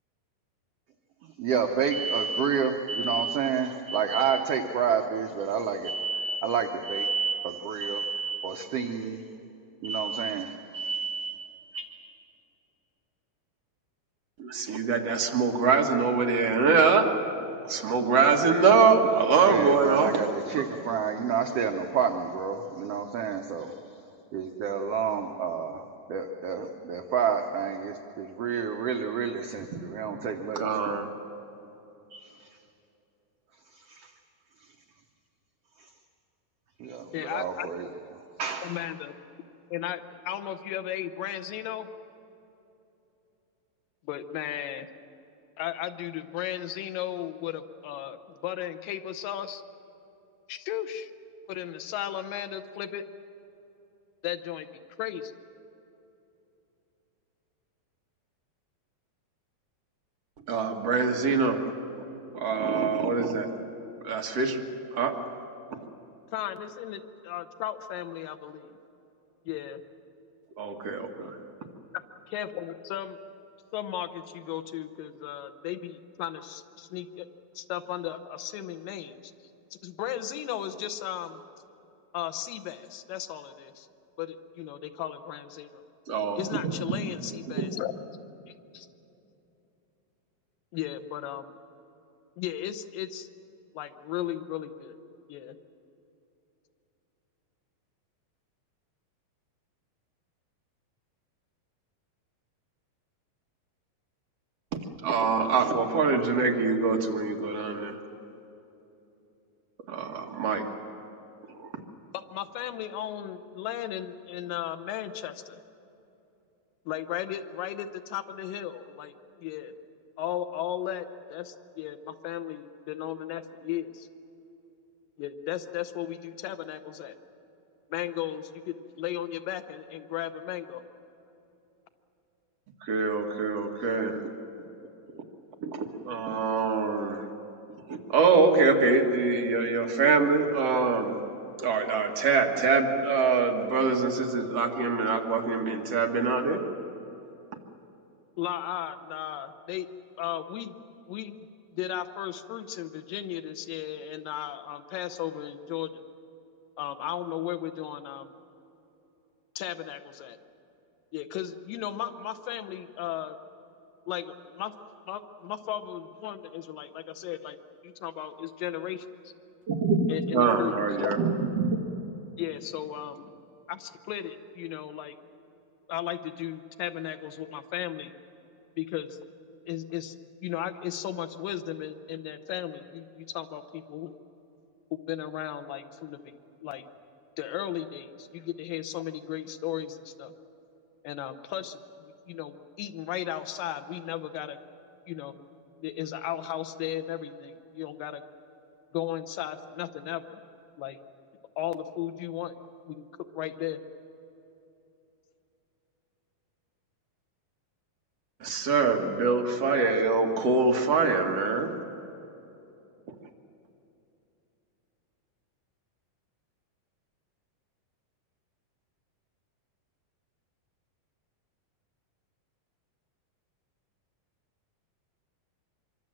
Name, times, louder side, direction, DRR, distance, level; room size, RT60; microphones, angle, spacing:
voice 1, 1.2-9.2 9.8-11.4 11.7-11.8 19.4-23.7 24.3-30.6 32.1-32.5 33.9-34.1 36.8-37.9 38.4-38.8, right 6 dB, 70° right, 4 dB, 1.5 m, -29 dB
voice 2, 14.4-17.1 17.7-20.1 29.7-29.8 30.5-31.1 60.5-61.6 62.3-63.5 64.0-64.6 64.9-65.2 70.6-71.4 86.1-86.4 87.6-87.7 104.7-108.0 109.9-110.7 132.8-134.2 135.6-137.3 137.9-141.2 141.6-146.6 169.7-169.9 170.3-171.8 208.4-211.7, right 4 dB, 50° right, 2 dB, 2.4 m, -24 dB
voice 3, 37.1-37.7 38.6-39.1 39.7-41.9 44.0-44.9 45.6-49.6 50.5-51.1 51.5-53.0 54.2-54.7 55.0-55.3 66.3-68.7 69.5-69.8 72.3-73.2 73.7-77.3 77.6-79.3 79.8-81.4 82.1-83.9 84.2-85.8 86.4-87.9 88.7-88.9 90.7-91.5 92.4-93.3 93.7-95.0 95.3-95.6 112.1-115.6 116.9-119.1 119.4-119.7 120.2-124.1 125.2-127.2 127.9-130.8 148.4-149.9 150.2-150.7 151.1-151.4 151.7-155.9 156.8-158.3 159.6-160.4 161.1-163.4 164.1-164.7 165.1-167.6 167.8-169.3 170.1-171.1 172.4-173.3 173.7-175.2 175.9-178.1 178.8-179.2 179.7-180.2 180.4-184.1 185.1-186.2 186.6-186.8 187.4-190.3 191.0-194.6 195.1-195.4 195.8-198.2 198.9-200.4 200.8-201.0 201.6-202.6 202.9-203.0 203.3-203.8, left 12 dB, 80° left, 9 dB, 2.6 m, -35 dB
25.0 x 24.0 x 7.6 m, 2.9 s
omnidirectional pair, 3.9 m